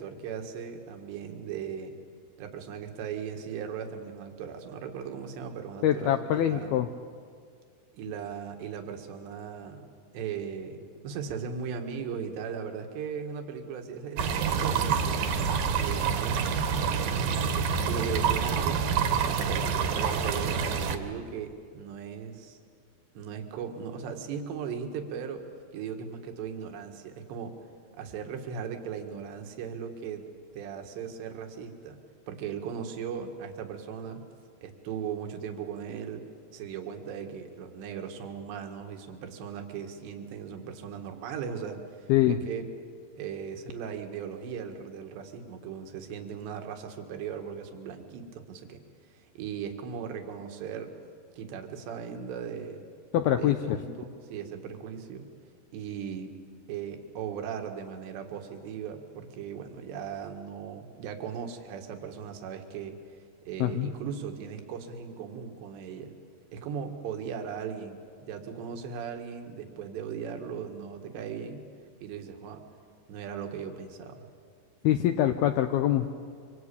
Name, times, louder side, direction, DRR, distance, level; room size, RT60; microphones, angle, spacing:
voice 1, 0.0-2.0 2.4-6.7 7.9-9.9 10.1-15.2 15.8-18.9 19.3-22.6 23.2-25.4 25.7-27.6 28.0-30.2 30.5-32.0 32.3-34.2 34.6-36.3 36.5-42.7 43.1-48.8 49.1-50.9 51.4-52.8 53.3-55.3 55.7-56.3 56.7-66.1 66.5-71.6 72.0-72.6 73.1-74.2, right 7 dB, 80° right, 5 dB, 4.0 m, -38 dB
voice 2, 5.8-6.9 42.1-42.4 53.1-53.8 63.6-63.9 74.8-76.1, left 12 dB, 75° left, 7 dB, 2.4 m, -24 dB
sound 1, 14.2-21.0, right 6 dB, 60° right, 3.0 m, -27 dB
26.0 x 25.5 x 8.6 m, 2.1 s
omnidirectional pair, 5.0 m